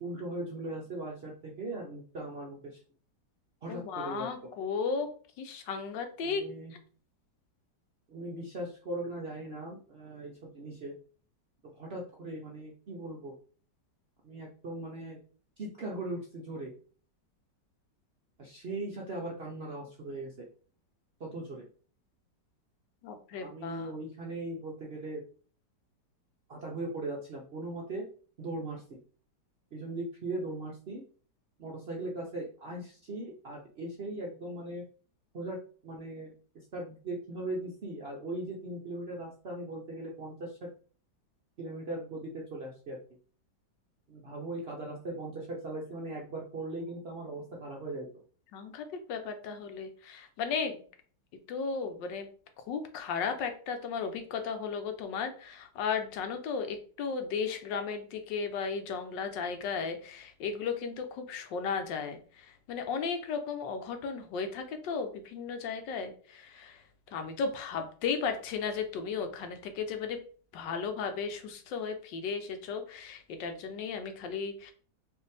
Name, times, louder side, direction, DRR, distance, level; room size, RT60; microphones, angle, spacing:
voice 1, 0.0-2.8 3.6-4.3 6.2-6.7 8.1-10.9 11.6-13.3 14.2-15.2 15.6-16.7 18.4-20.3 21.2-21.7 23.3-25.2 26.5-28.0 28.4-29.0 29.7-31.0 31.6-34.8 35.3-35.6 35.8-40.6 41.6-43.0 44.1-48.1, right 2 dB, 60° right, -1 dB, 0.6 m, -39 dB
voice 2, 3.7-5.1 5.4-6.4 23.0-23.9 48.5-50.8 51.5-52.3 52.7-66.8 67.1-70.2 70.5-74.7, left 5 dB, 85° left, 7 dB, 1.4 m, -35 dB
4.8 x 2.7 x 3.4 m, 0.42 s
omnidirectional pair, 1.9 m